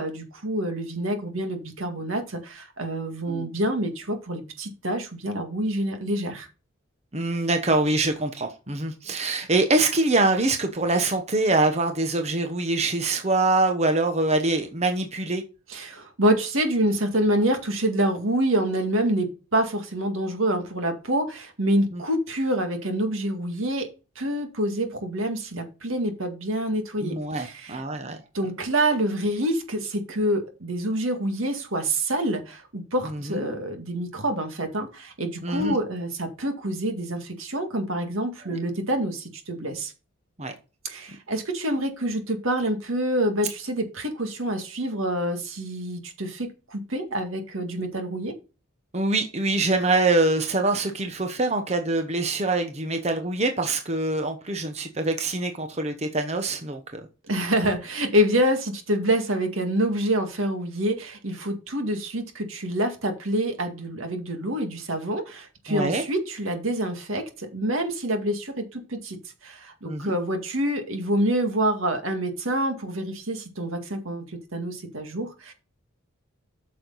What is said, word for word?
Heu, du coup, heu, le vinaigre ou bien le bicarbonate, heu, vont Mmh. bien, mais tu vois, pour les petites taches ou bien la rouille géné légère. Mmh, d'accord, oui, je comprends. Mmh mh. Et est-ce qu'il y a un risque pour la santé à avoir des objets rouillés chez soi ou alors, heu, à les manipuler? Bah, tu sais, d'une certaine manière, toucher de la rouille en elle-même n'est pas forcément dangereux, hein, pour la peau, mais une Mmh. coupure avec un objet rouillé peut poser problème si la plaie n'est pas bien nettoyée. Mouais, ouais, ouais, ouais. Donc là, le vrai risque, c'est que des objets rouillés soient sales ou portent, Mmh mh. heu, des microbes, en fait, hein, et du Mmh coup, mh. heu, ça peut causer des infections comme, par exemple, Ouais. le tétanos si tu te blesses. Ouais. Mmh. Est-ce que tu aimerais que je te parle un peu, heu, bah, tu sais, des précautions à suivre, heu, si tu te fais couper avec, heu, du métal rouillé? Oui, oui, j'aimerais, heu, savoir ce qu'il faut faire en cas de blessure avec du métal rouillé parce qu'en plus je ne suis pas vaccinée contre le tétanos donc heu Eh bien, si tu te blesses avec un objet en fer rouillé, il faut tout de suite que tu laves ta plaie à de l avec de l'eau et du savon, puis Ouais. ensuite tu la désinfectes, même si la blessure est toute petite. Mmh Donc, mh. heu, vois-tu, il vaut mieux voir, heu, un médecin pour vérifier si ton vaccin contre le tétanos est à jour.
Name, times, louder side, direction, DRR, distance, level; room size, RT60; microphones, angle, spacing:
voice 1, 0.0-6.5 15.7-23.9 24.2-27.8 28.3-39.9 40.8-48.3 57.3-74.2 74.5-75.5, right 1 dB, 75° right, 5 dB, 2.1 m, -27 dB
voice 2, 7.1-15.4 21.9-22.0 27.0-28.2 33.3-33.4 35.4-35.8 38.5-38.6 40.4-40.5 48.9-57.0 65.7-66.0 69.8-70.1, right 2 dB, 30° right, 5 dB, 1.0 m, -24 dB
8.6 x 6.5 x 4.1 m, 0.32 s
head